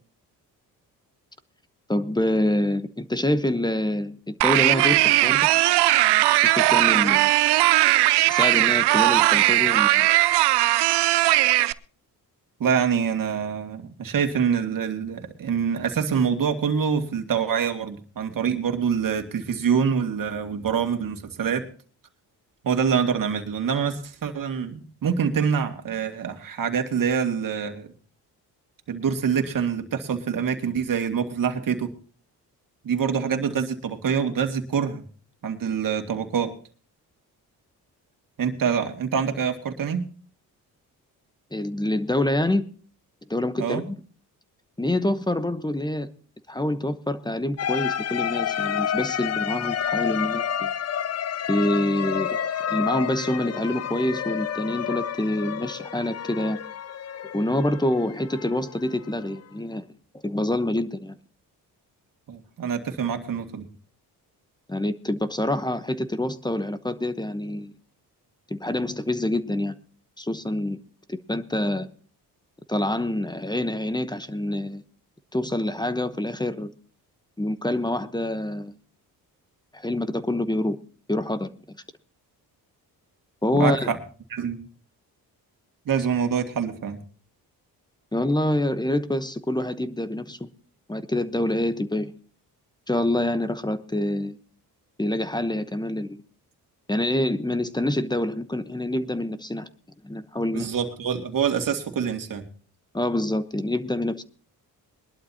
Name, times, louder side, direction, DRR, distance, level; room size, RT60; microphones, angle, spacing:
voice 1, 1.9-5.5 6.5-7.3 8.3-10.1 41.5-42.6 43.3-44.0 44.8-46.1 46.5-50.7 51.5-52.4 52.7-56.6 57.3-59.9 60.2-61.1 64.7-67.7 68.5-69.7 70.2-70.8 71.1-71.9 72.7-74.8 75.3-76.7 77.4-78.8 79.7-80.8 81.1-81.8 83.4-83.9 88.1-90.5 90.9-92.1 92.9-94.4 95.0-96.2 96.9-99.7 100.0-100.7 102.9-104.2, left 1 dB, 10° left, 12 dB, 1.0 m, -26 dB
sound 1, 4.4-11.7, right 17 dB, 80° right, 0.6 m, -19 dB
voice 2, 12.6-21.6 22.6-27.9 28.9-31.9 32.8-35.0 35.4-36.5 38.4-40.0 43.6-43.8 62.3-63.7 83.5-84.0 84.3-84.7 85.9-87.0 100.5-102.4, right 7 dB, 55° right, 5 dB, 2.3 m, -25 dB
sound 2, 47.6-59.4, left 9 dB, 40° left, 0.6 m, -29 dB
22.0 x 12.0 x 2.8 m, 0.41 s
cardioid pair, 75°, 39 cm